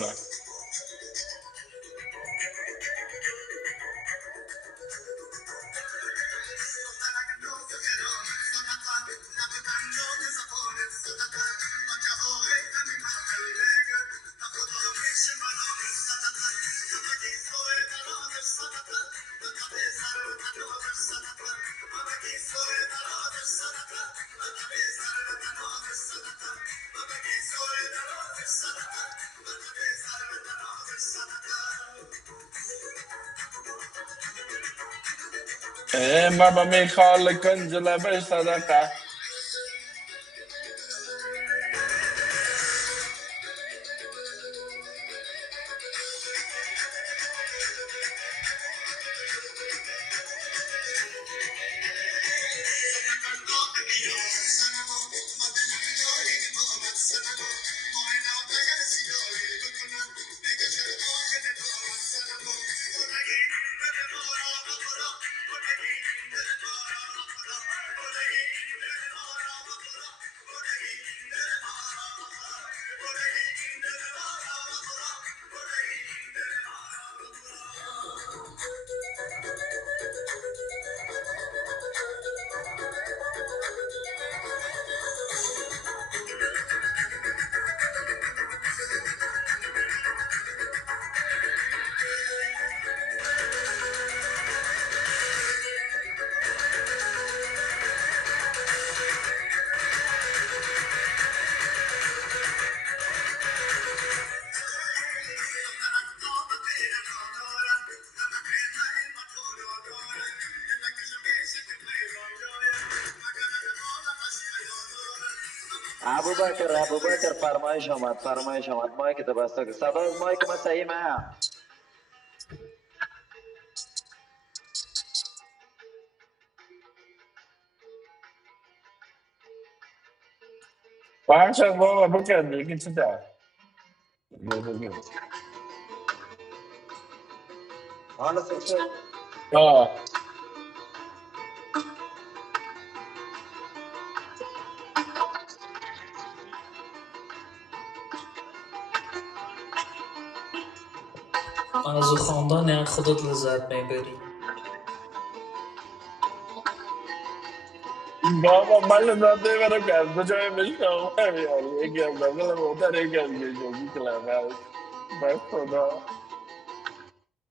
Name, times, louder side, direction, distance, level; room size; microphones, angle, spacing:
voice 1, 0.0-117.3 118.4-118.5 120.0-120.6 151.8-154.2, left 5 dB, 85° left, 4.4 m, -31 dB
voice 2, 35.9-38.9 124.7-124.8 125.1-125.2 131.3-133.2 134.4-134.6 139.5-139.9 158.2-164.5 165.1-166.0, right 3 dB, 25° right, 1.9 m, -21 dB
voice 3, 116.0-121.2 121.6-121.8 122.1-123.7 124.7-126.1 126.6-127.5 127.8-128.6 129.4-131.3 133.6-133.9 134.5-153.5 153.7-167.1, right 8 dB, 60° right, 2.8 m, -34 dB
23.5 x 22.0 x 2.5 m
cardioid pair, 90°, 0 cm